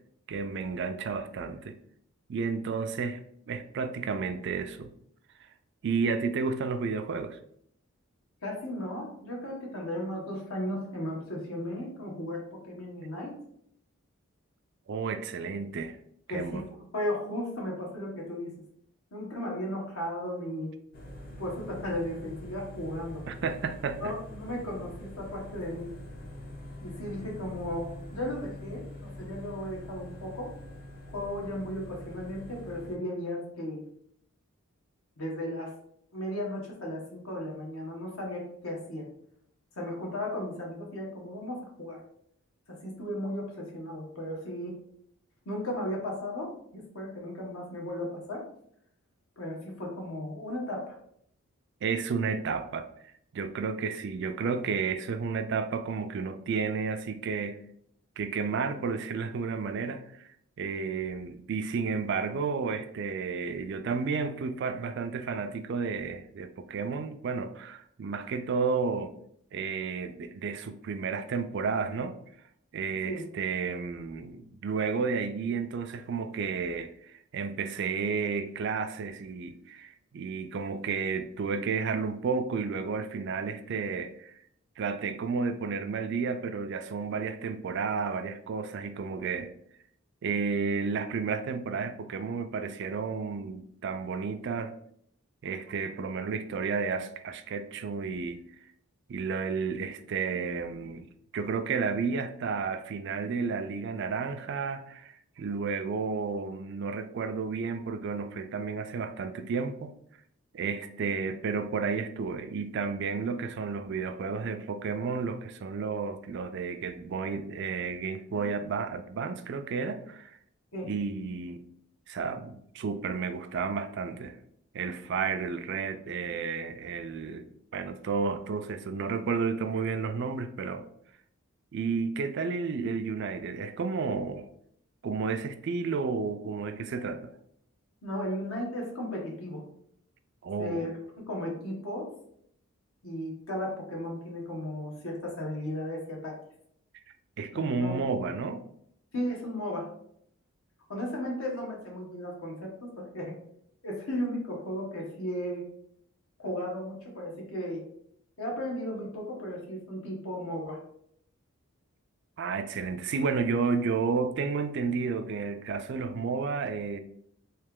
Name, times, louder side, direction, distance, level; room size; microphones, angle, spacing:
voice 1, 0.3-1.8 2.3-3.2 3.5-4.9 5.8-7.4 14.9-16.0 16.3-16.6 23.3-24.1 51.8-52.9 53.3-57.6 58.2-69.1 69.5-72.2 72.7-84.4 84.8-89.5 90.2-94.7 95.4-98.4 99.1-101.1 101.3-109.9 110.5-120.4 120.8-121.6 122.1-124.4 124.7-127.5 127.7-130.8 131.7-134.5 135.0-137.3 140.4-140.9 147.4-148.6 162.4-167.0, right 5 dB, 55° right, 0.3 m, -32 dB
voice 2, 8.4-13.3 16.3-18.5 19.1-20.7 21.4-23.2 24.0-25.9 26.8-30.5 31.1-33.8 35.2-35.7 36.1-39.1 39.8-42.0 42.7-44.7 45.4-48.4 49.4-50.9 73.0-73.2 120.7-120.9 138.0-139.6 140.6-140.9 141.2-142.1 143.0-146.4 147.5-148.0 149.1-149.9 150.9-153.3 153.8-155.6 156.4-157.8 158.4-160.8, left 1 dB, 70° left, 1.2 m, -35 dB
sound 1, 20.9-33.0, left 1 dB, 40° left, 0.6 m, -44 dB
3.2 x 2.9 x 3.6 m
head